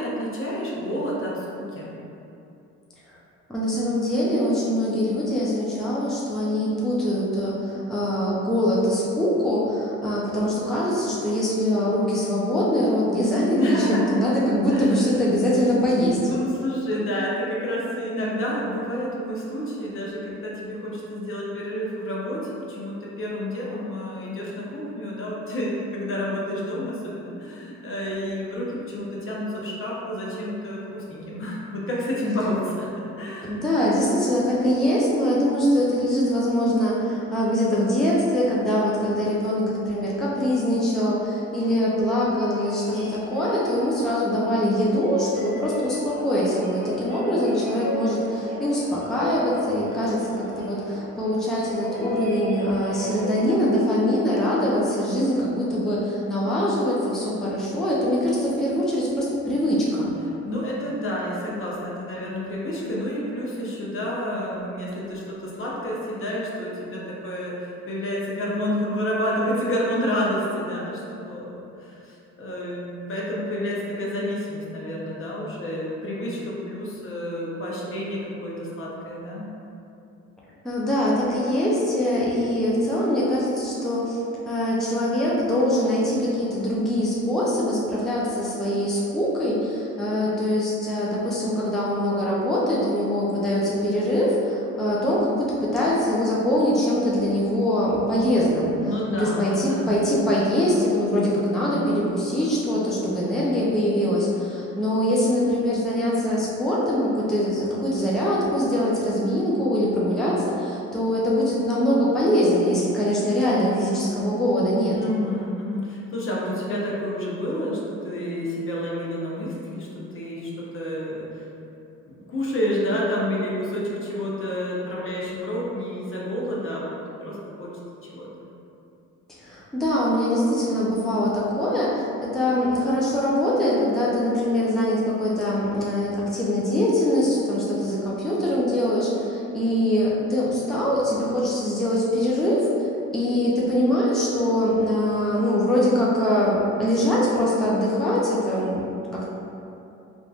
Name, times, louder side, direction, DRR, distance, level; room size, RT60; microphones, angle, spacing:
voice 1, 0.0-1.9 13.5-14.2 14.7-15.1 16.2-32.9 33.2-33.5 60.5-79.5 98.8-99.9 114.9-121.4 122.1-127.7 128.1-128.3, equal, 45° left, -4 dB, 0.7 m, -29 dB
voice 2, 3.5-16.2 33.4-60.1 80.6-98.7 99.2-115.0 129.4-142.7 143.1-148.9 149.1-149.2, equal, ahead, -7 dB, 0.5 m, -23 dB
sound 1, 41.6-53.7, equal, 65° right, 1.2 m, -35 dB
3.5 x 2.6 x 2.4 m, 2.7 s
cardioid pair, 90°, 30 cm